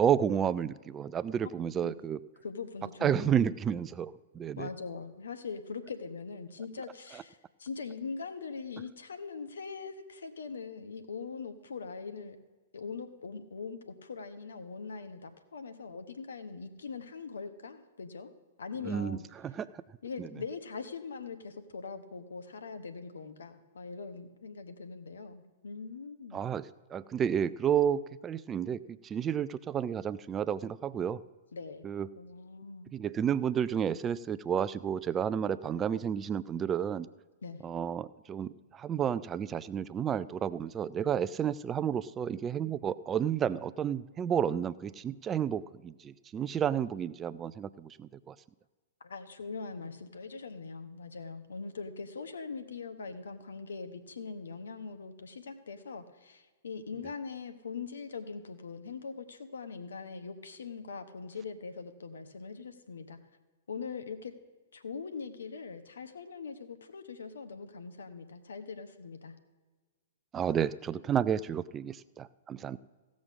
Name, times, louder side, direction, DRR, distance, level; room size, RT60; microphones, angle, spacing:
voice 1, 0.0-2.2 3.0-4.7 18.9-19.7 20.2-20.3 26.3-31.2 31.8-32.1 32.9-37.1 37.6-48.3 70.3-72.8, right 8 dB, 20° right, 15 dB, 0.4 m, -31 dB
voice 2, 2.4-3.5 4.6-12.4 12.7-18.3 18.6-19.2 20.0-26.5 31.5-31.9 32.2-32.9 37.4-37.6 49.0-63.2 63.7-64.3 64.7-69.4, left 5 dB, 70° left, 8 dB, 1.1 m, -42 dB
16.0 x 6.3 x 6.2 m, 1.3 s
figure-of-eight pair, 110°, 0 cm